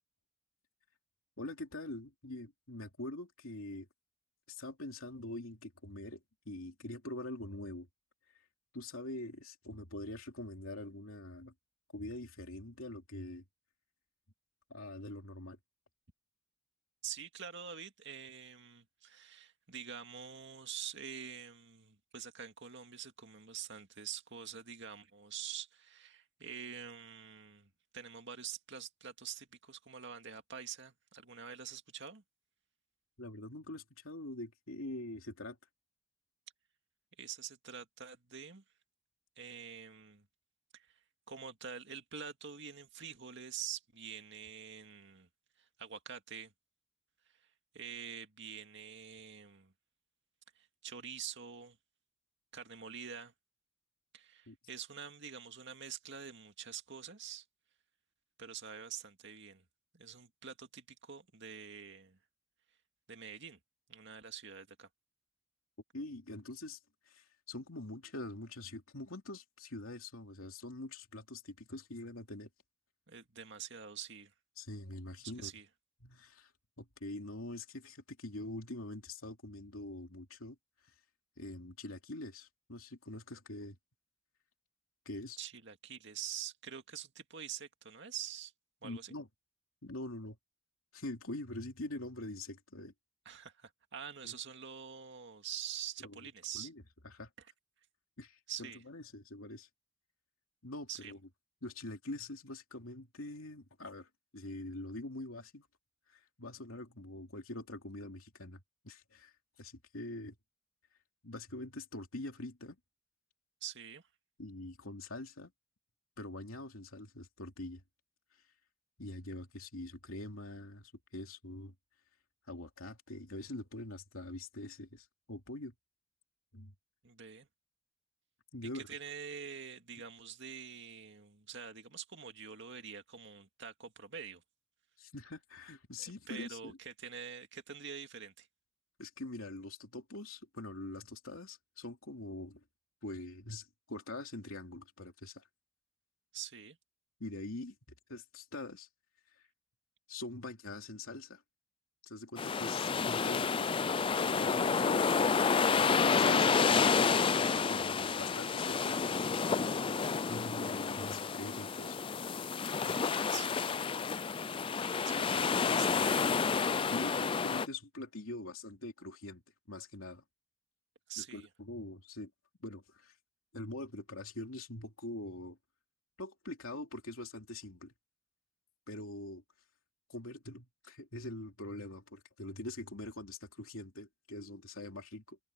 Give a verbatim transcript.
Hola, ¿qué tal? Oye, me acuerdo que estaba pensando hoy en qué comer y quería probar algo nuevo. ¿Tú sabes o me podrías recomendar alguna comida diferente a lo que a de lo normal? Sí, claro, David. Em, digamos, em, pues acá en Colombia se comen bastantes cosas, digamos, em, tenemos varios plas- platos típicos como la bandeja paisa. ¿Alguna vez las has escuchado? La verdad nunca lo he escuchado. ¿De qué se trata? Esa se trata de, em, como tal, el plato vienen frijoles, vienen aguacate, eh, viene chorizo, carne molida. Es una, digamos, una mezcla de muchas cosas, pero sabe bastante bien. Es un plato típico de, de Medellín, una de las ciudades de acá. Ok, entonces son como muchas, muchas ciudades. ¿Como cuántas ciudades son? O sea, son muchos platos típicos que llegan a tener. Es demasiado, sí, Sí, me es que imagino. sí. Ok, no, es que fíjate que yo últimamente he estado comiendo mucho em, chilaquiles. No sé si conozcas qué, qué es. Chilaquiles, creo que es un tipo de insecto, ¿no es? O Mm, algo así. No, no, no, no. Oye, pero sí tiene nombre de insecto, eh. Ah, no, esos son los Los chapulines. chapulines, ajá. Se, se Sí, parece, se parece. No, sí. pero los chilaquiles es básicamente, a ver, si lo digo muy básico, va a sonar como cualquier otra comida mexicana. Así que básicamente es tortilla frita Sí, y con salsa, pero bañados en salsa, es tortilla. Y ya lleva que sí, su crema, su queso, aguacate, y a veces le ponen hasta bisteces o pollo. ve. ¿Y Yo de qué verdad, tiene, de, digamos, de, o sea, digamos como yo lo vería como un taco promedio, sí puede ser. pero qué tiene, qué tendría de diferente? Es que mira, los totopos, bueno, las tostadas son como, pues, cortadas en triángulos para empezar. Sí, Y de ahí, las tostadas son bañadas en salsa. ¿Te das de cuenta que es como bastante especial y su crema y queso? sí, Y básicamente es un platillo bastante crujiente, más que nada. Después de sí, todo, se, bueno, el modo de preparación es un poco, no complicado porque es bastante simple, pero comértelo es el problema porque te lo tienes que comer cuando está crujiente, que es donde sabe más rico.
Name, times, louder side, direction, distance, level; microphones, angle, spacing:
voice 1, 1.4-3.9 4.5-6.2 6.5-7.9 8.3-8.4 8.7-11.5 11.9-13.4 14.7-15.6 33.2-35.6 54.5-54.6 65.9-66.8 67.0-72.5 74.6-75.5 76.0-76.5 76.8-80.6 80.8-80.9 81.4-83.8 85.0-85.4 88.8-89.3 89.8-90.4 90.9-92.9 94.2-94.3 96.0-96.2 96.5-97.3 98.2-99.7 100.6-101.2 101.6-105.7 106.1-110.3 111.2-112.8 114.4-115.5 116.2-117.8 118.3-118.4 119.0-121.7 122.5-125.7 126.5-126.7 128.5-128.9 135.0-136.8 139.0-142.6 143.0-145.4 147.2-147.7 148.1-148.9 149.3-149.5 150.1-151.4 152.0-153.7 154.2-155.2 155.7-156.6 157.6-159.2 160.3-162.0 162.8-162.9 166.9-169.4 169.7-170.2 171.2-172.3 172.6-173.2 173.5-175.6 176.2-177.9 178.9-179.4 180.1-185.4, left 2 dB, 85° left, 2.9 m, -44 dB
voice 2, 17.0-32.2 37.2-38.6 39.4-40.3 40.7-40.9 41.3-45.3 45.8-46.5 47.7-49.7 50.6-51.8 52.5-53.3 54.1-57.4 58.4-59.6 59.9-62.2 63.1-63.6 63.9-64.9 73.1-74.3 75.2-75.7 85.4-88.5 88.8-89.1 93.3-96.7 98.5-98.8 100.9-101.1 113.6-114.0 127.0-127.5 128.7-134.4 136.3-138.5 146.3-146.8 163.3-163.7 164.4-166.3 171.1-171.5, right 8 dB, 60° right, 2.2 m, -46 dB
sound 1, 152.4-167.7, left 5 dB, 25° left, 0.3 m, -30 dB
head